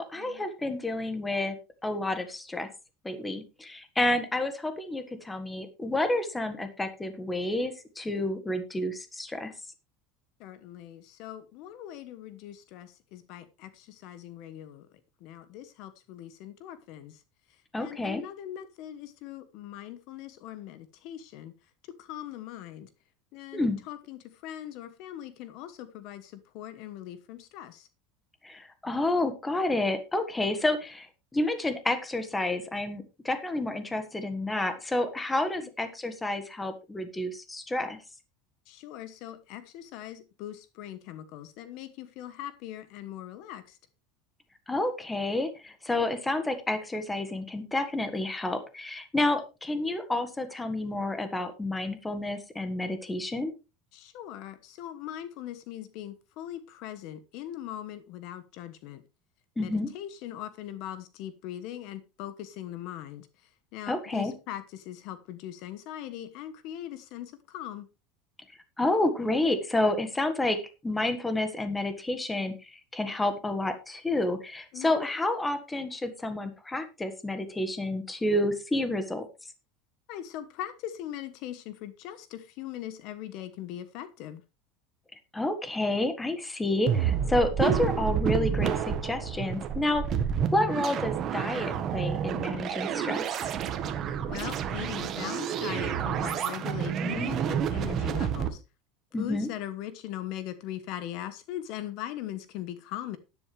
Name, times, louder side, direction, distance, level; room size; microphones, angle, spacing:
voice 1, 0.0-1.5 1.8-2.7 3.0-9.5 17.7-18.2 23.5-23.8 28.4-31.1 31.3-38.0 44.7-53.5 59.6-59.9 63.9-64.3 68.8-70.6 70.8-79.2 85.3-90.0 90.5-93.3 99.1-99.5, left 2 dB, 10° left, 1.5 m, -29 dB
voice 2, 10.4-14.9 15.2-17.2 17.8-21.5 22.0-22.9 23.3-27.9 38.7-43.8 53.9-59.0 59.6-63.3 63.7-67.9 74.7-75.0 80.1-84.4 94.3-98.6 99.2-103.2, left 12 dB, 50° left, 1.1 m, -40 dB
sound 1, 86.9-98.5, right 8 dB, 30° right, 1.3 m, -29 dB
12.5 x 11.0 x 3.3 m
cardioid pair, 165°, 0 cm